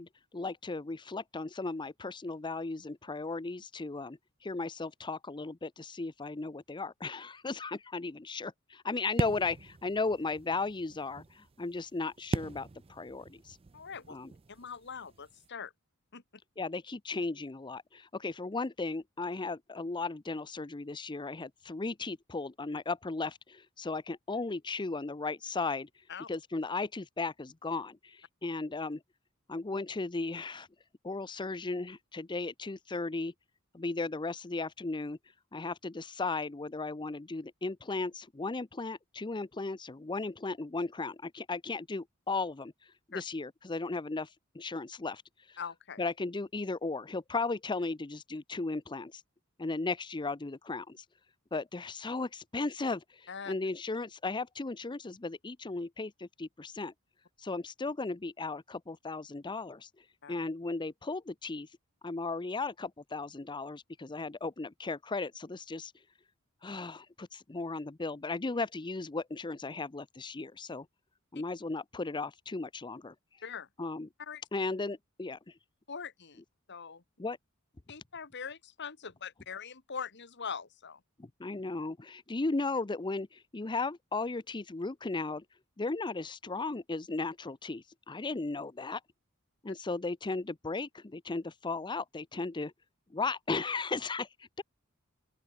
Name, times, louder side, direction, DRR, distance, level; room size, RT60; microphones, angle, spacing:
voice 1, 0.0-13.6 14.1-14.3 16.6-29.0 29.5-30.7 31.0-33.3 33.7-35.2 35.5-45.6 46.0-49.2 49.6-51.1 51.5-56.9 57.4-61.8 62.0-65.9 66.6-70.9 71.3-73.1 73.8-74.1 74.5-75.5 77.2-77.4 81.2-85.4 85.8-89.0 89.6-92.7 93.1-94.6, left 3 dB, 20° left, 0.6 m, -36 dB
sound 1, 9.1-15.5, right 3 dB, 25° right, 0.4 m, -40 dB
voice 2, 13.7-14.2 14.5-15.7 16.1-16.2 26.1-26.3 43.1-43.2 45.6-46.0 53.3-53.5 60.2-60.3 73.4-73.7 74.2-74.4 75.9-76.4 76.7-77.0 77.9-81.0, left 6 dB, 55° left, 1.8 m, -42 dB
open air
head